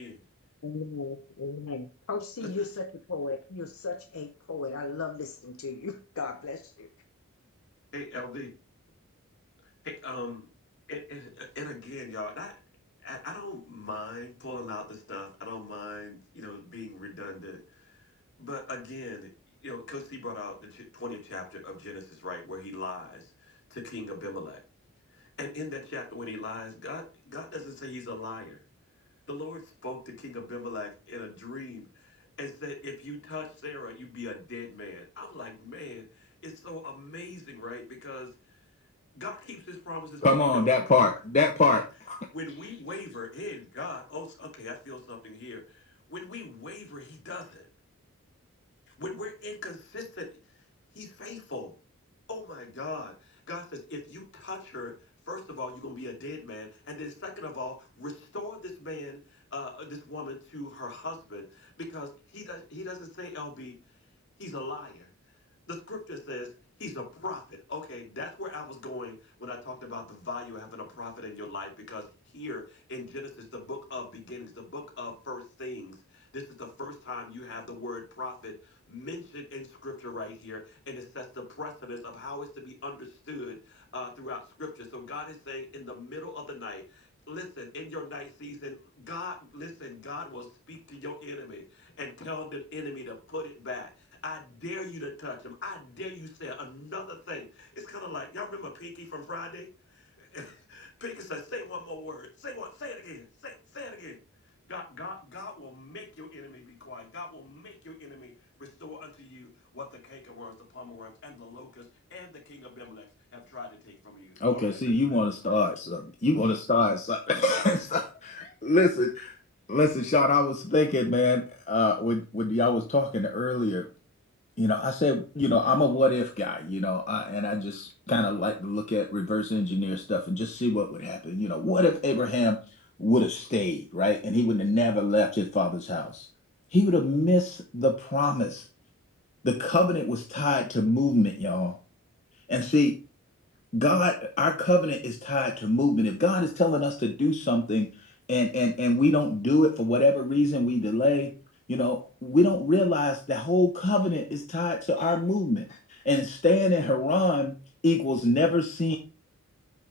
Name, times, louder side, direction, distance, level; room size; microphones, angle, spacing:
voice 1, 0.6-6.9, left 4 dB, 70° left, 0.7 m, -36 dB
voice 2, 7.9-8.5 9.8-10.5 10.9-12.6 13.0-18.1 18.4-19.3 19.6-24.6 25.1-28.6 29.3-38.3 39.1-40.7 42.3-47.7 49.0-50.3 50.9-51.7 52.3-54.9 55.3-63.8 64.4-65.1 65.7-66.5 66.8-72.1 72.3-104.2 104.7-108.3 108.6-115.6, left 2 dB, 50° left, 2.5 m, -40 dB
voice 3, 40.2-42.2 114.4-119.1 119.7-123.9 124.6-132.6 133.0-136.3 136.7-138.6 139.4-141.8 142.5-143.0 143.7-151.3 151.7-157.5 157.8-159.0, left 2 dB, 30° left, 0.7 m, -25 dB
9.0 x 6.1 x 3.2 m
head